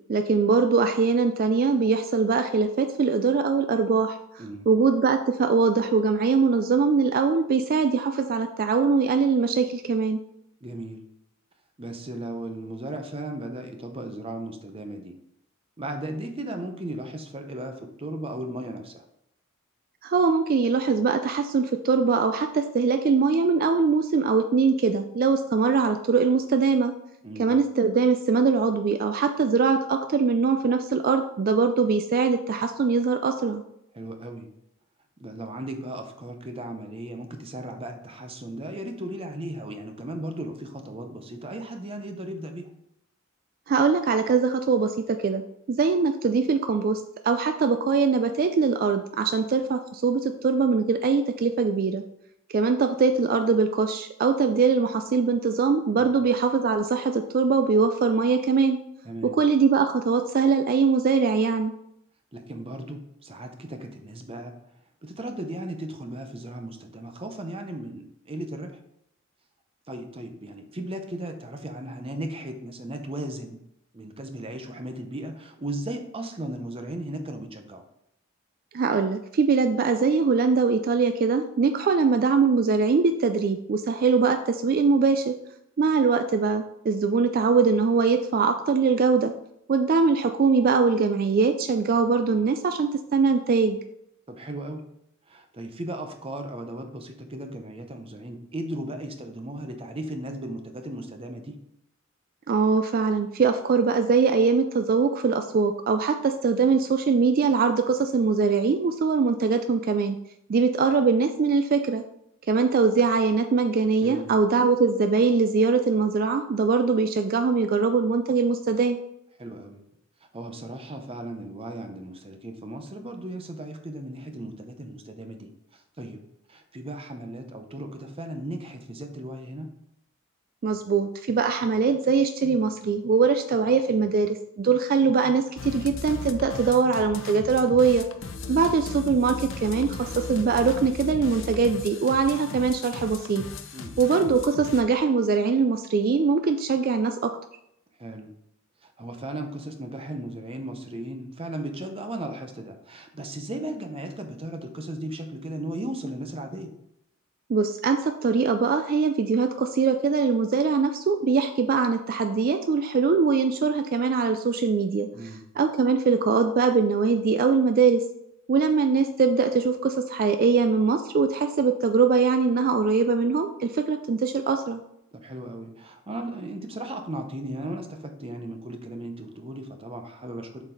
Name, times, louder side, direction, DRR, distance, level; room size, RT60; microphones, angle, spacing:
voice 1, 0.1-10.2 20.0-26.9 27.4-33.6 43.7-45.4 45.7-52.0 52.5-58.8 59.2-61.7 78.7-85.3 85.8-89.3 89.7-93.8 102.5-110.2 110.5-112.0 112.5-119.0 130.6-138.1 138.5-143.4 144.0-147.3 157.5-165.1 165.6-168.0 168.5-174.8, right 5 dB, 45° right, 7 dB, 0.3 m, -22 dB
voice 2, 10.6-11.0 11.8-15.1 15.8-19.0 27.2-27.5 33.9-34.5 35.2-42.7 56.0-56.2 59.0-59.3 62.3-64.5 65.0-68.8 69.9-73.6 73.9-77.8 94.3-94.8 95.3-101.6 114.0-114.3 119.4-119.8 120.3-126.2 126.5-129.7 143.7-144.0 148.0-148.3 148.8-156.7 165.1-165.4 175.1-180.6, right 1 dB, 25° right, 6 dB, 0.7 m, -36 dB
sound 1, 135.6-144.8, left 4 dB, 65° left, 0.6 m, -37 dB
7.1 x 4.1 x 3.9 m, 0.78 s
head